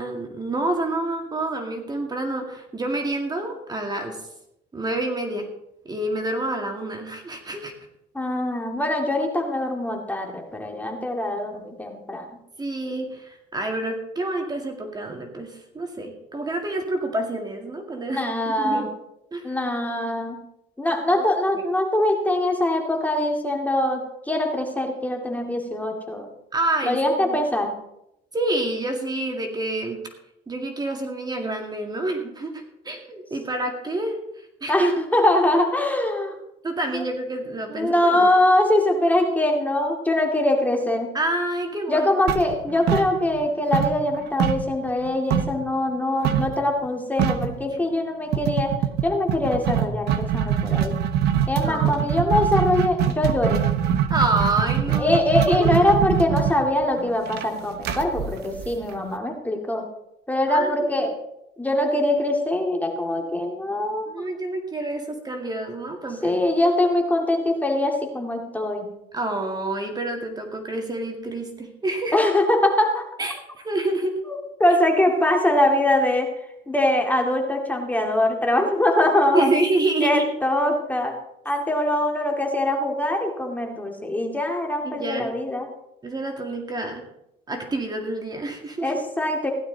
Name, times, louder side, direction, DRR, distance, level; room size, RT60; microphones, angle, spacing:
voice 1, 0.0-4.2 4.7-5.5 5.9-7.7 12.6-18.3 18.6-18.9 19.3-19.5 21.1-21.3 26.5-27.4 28.3-30.0 30.5-34.9 36.6-38.3 41.1-42.1 51.7-52.2 54.1-55.2 55.5-55.7 60.5-60.7 64.1-66.3 69.1-72.2 73.2-74.2 79.3-80.2 84.8-85.3 86.0-87.0 87.5-88.9, right 2 dB, 25° right, 3 dB, 2.2 m, -28 dB
voice 2, 8.1-12.3 18.1-18.9 19.4-20.4 20.8-26.3 26.8-27.7 34.7-36.4 36.9-37.0 37.7-41.1 41.9-48.7 49.0-51.0 51.5-53.6 55.0-59.9 60.3-61.1 61.6-64.1 66.2-68.9 72.1-72.9 74.3-76.3 76.7-79.5 80.0-81.1 81.5-85.7 88.8-89.5, left 1 dB, 10° left, 2 dB, 2.3 m, -22 dB
sound 1, 42.3-43.5 43.7-45.6 46.2-46.6 46.9-47.0 47.2-47.6 48.3-59.1, right 9 dB, 75° right, 1.2 m, -23 dB
16.0 x 11.5 x 4.0 m, 0.82 s
cardioid pair, 110°, 17 cm